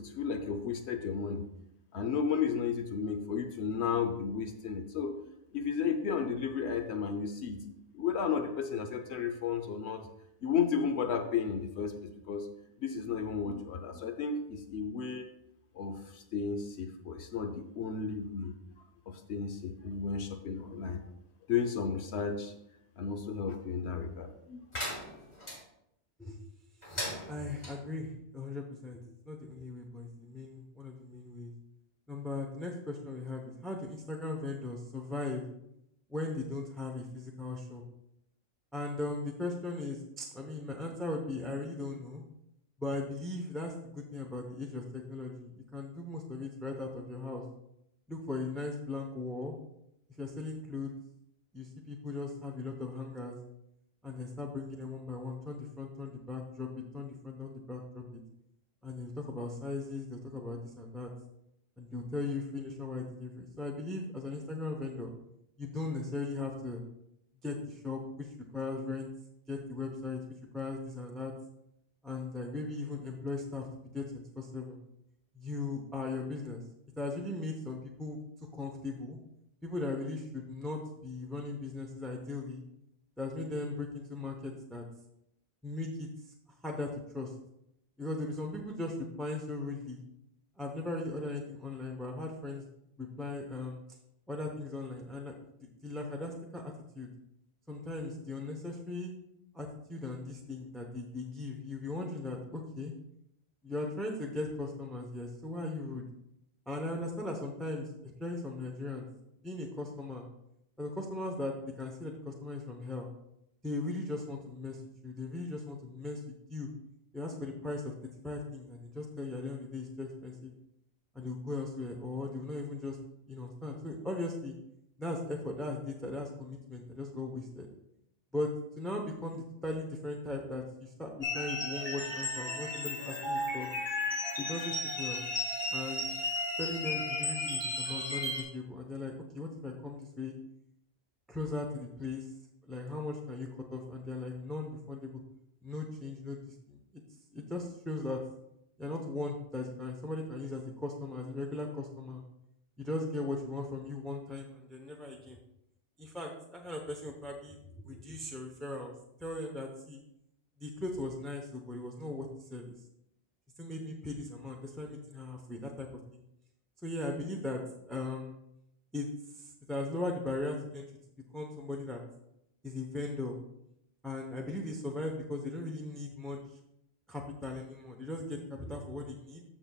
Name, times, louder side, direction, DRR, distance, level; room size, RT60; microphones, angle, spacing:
voice 1, 0.0-1.4 1.9-5.1 5.5-7.6 7.9-10.0 10.4-12.5 12.8-15.3 15.7-18.5 19.1-21.0 21.5-22.5 23.0-24.6, left 6 dB, 80° left, 7 dB, 1.0 m, -33 dB
sound 1, 24.7-25.6 26.8-27.7, equal, 40° left, 2.9 m, -38 dB
voice 2, 26.9-31.5 32.1-35.4 36.1-37.8 38.7-42.2 42.8-47.4 48.1-49.5 50.2-51.0 51.5-53.4 54.0-58.2 58.8-61.1 61.8-65.1 65.6-66.8 67.4-69.1 69.5-70.2 70.5-71.3 72.0-74.8 75.3-76.6 77.0-78.2 78.5-79.2 79.6-82.6 83.2-84.8 85.6-86.1 86.6-87.3 88.0-90.0 90.6-92.7 93.0-93.8 94.3-95.3 95.8-97.1 97.7-99.1 99.5-102.9 103.6-106.0 106.7-109.1 109.4-110.3 110.8-113.1 113.6-116.2 116.5-116.7 117.1-117.9 118.2-120.5 121.1-124.5 125.0-127.7 128.3-128.5 128.8-133.7 134.4-135.2 135.7-136.1 136.6-140.3 141.3-142.3 142.6-145.2 145.6-147.0 147.3-148.2 148.8-152.2 152.8-155.4 156.0-158.9 159.2-160.0 160.6-162.8 163.6-166.2 166.8-168.4 168.9-169.1 169.3-170.9 171.3-172.0 172.6-173.4 174.0-176.4 177.1-179.4, left 2 dB, ahead, 0 dB, 0.8 m, -38 dB
sound 2, 131.2-138.4, left 2 dB, 25° left, 2.3 m, -34 dB
14.0 x 6.0 x 2.3 m, 0.79 s
omnidirectional pair, 1.1 m